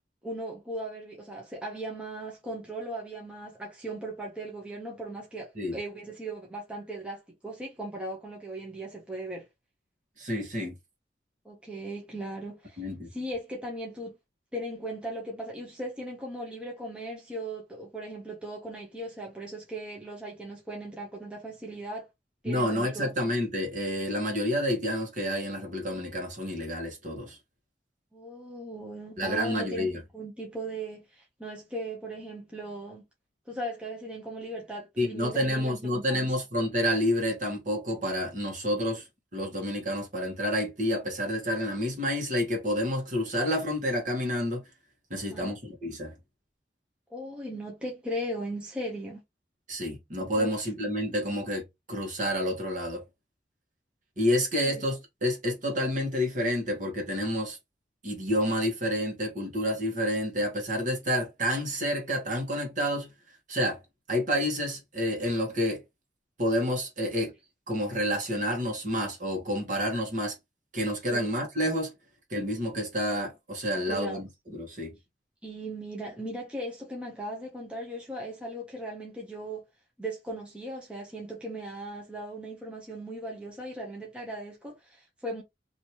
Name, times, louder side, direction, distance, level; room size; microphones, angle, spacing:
voice 1, 0.2-9.5 11.4-12.8 13.1-14.2 14.5-22.1 22.4-23.3 28.1-33.0 33.5-36.3 45.2-45.5 47.1-49.2 50.4-50.5 54.6-54.8 71.1-71.3 73.7-74.2 75.4-79.6 80.0-85.4, right 1 dB, 5° right, 0.7 m, -38 dB
voice 2, 10.2-10.7 12.8-13.1 22.4-27.4 29.2-30.0 35.0-39.1 39.3-44.6 45.1-46.1 49.7-53.0 54.2-57.6 58.0-63.1 63.5-63.8 64.1-65.8 66.4-67.3 67.7-70.3 70.7-71.9 72.3-75.0, equal, 45° right, 1.3 m, -29 dB
3.0 x 2.7 x 2.8 m
head